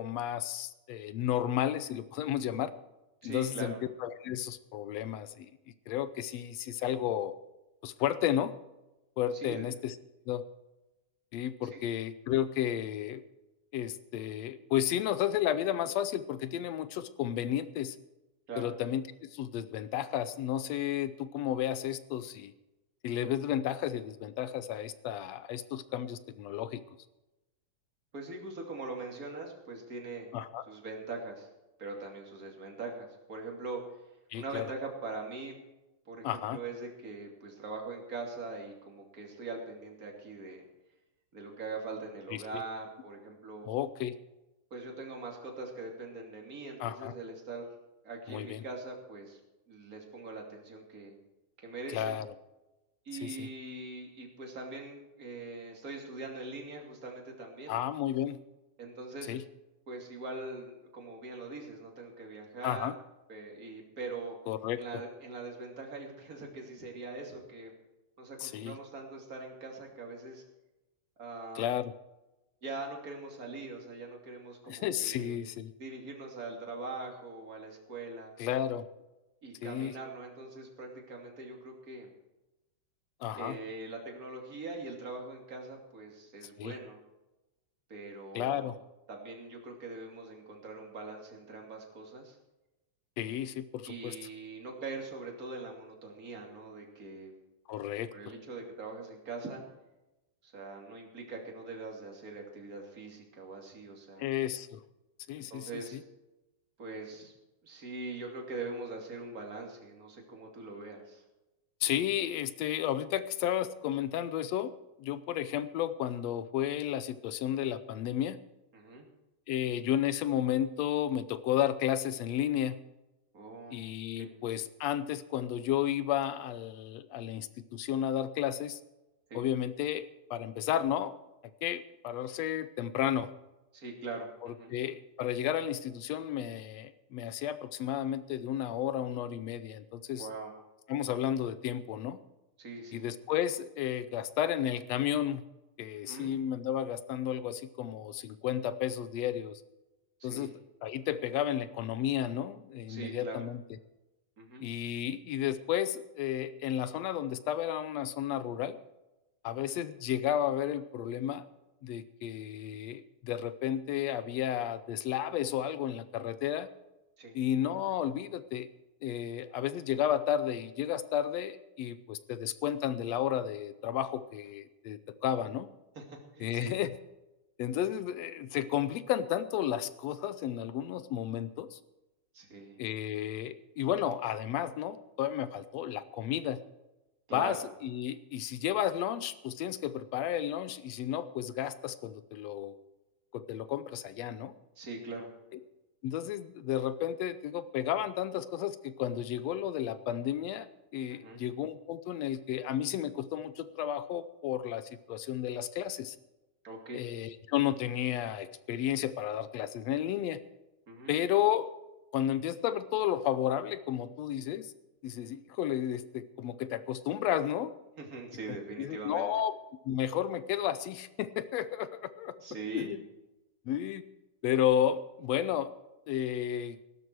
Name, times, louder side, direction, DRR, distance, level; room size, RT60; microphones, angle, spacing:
voice 1, 0.0-2.7 3.2-3.7 4.0-5.5 5.9-7.3 7.8-8.5 9.2-10.0 10.3-10.4 11.3-13.2 13.7-18.0 18.6-19.0 19.3-22.5 23.0-26.8 30.3-30.6 34.3-34.7 36.2-36.6 42.3-42.4 43.6-44.1 46.8-47.1 48.3-48.6 51.9-52.3 53.2-53.5 57.7-58.4 59.3-59.4 62.6-62.9 64.5-65.0 68.4-68.8 71.5-71.9 74.7-75.7 78.4-78.8 79.6-79.9 83.2-83.6 86.6-86.7 88.3-88.8 93.2-94.2 97.7-98.1 104.2-104.8 105.3-106.0 111.8-114.7 115.0-118.4 119.5-122.8 123.7-128.8 129.3-131.1 131.6-133.3 134.4-140.3 140.9-142.2 142.9-145.4 145.8-149.6 150.2-150.5 150.8-153.6 154.6-158.8 159.4-161.4 161.8-166.7 167.3-168.7 169.0-175.7 176.4-176.9 177.6-181.8 182.8-186.6 187.3-192.7 193.3-194.5 196.0-200.7 200.9-206.2 206.9-210.4 211.1-211.7 212.1-214.7 215.0-217.7 218.5-219.5 219.8-222.3 222.7-223.0 223.7-224.0 224.4-225.7 226.1-226.8, left 11 dB, 75° left, 14 dB, 1.6 m, -32 dB
voice 2, 3.2-3.7 9.3-9.7 11.6-11.8 18.5-18.7 28.1-30.3 30.7-31.5 31.8-33.8 34.3-35.6 36.1-40.6 41.3-43.7 44.7-47.7 48.0-49.4 49.7-51.2 51.6-52.2 53.0-57.7 58.8-59.3 59.9-62.9 63.3-64.4 64.8-67.7 68.2-70.4 71.2-71.7 72.6-75.4 75.8-78.3 79.4-82.1 83.3-87.0 87.9-88.7 89.1-92.4 93.9-97.3 98.1-99.6 100.4-104.3 105.4-106.0 106.8-107.3 107.6-111.2 118.7-119.1 123.3-123.8 124.2-124.3 129.3-129.4 133.7-134.8 140.2-140.5 142.6-143.0 145.9-146.3 150.2-150.5 152.9-153.4 154.4-154.7 159.6-159.8 167.2-167.3 175.9-176.8 182.3-182.8 187.3-187.6 194.8-195.3 201.1-201.4 206.6-207.0 210.9-211.2 218.0-219.3 222.4-223.0, right 3 dB, 30° right, 1 dB, 3.0 m, -42 dB
16.0 x 12.5 x 4.7 m, 1.0 s
omnidirectional pair, 3.6 m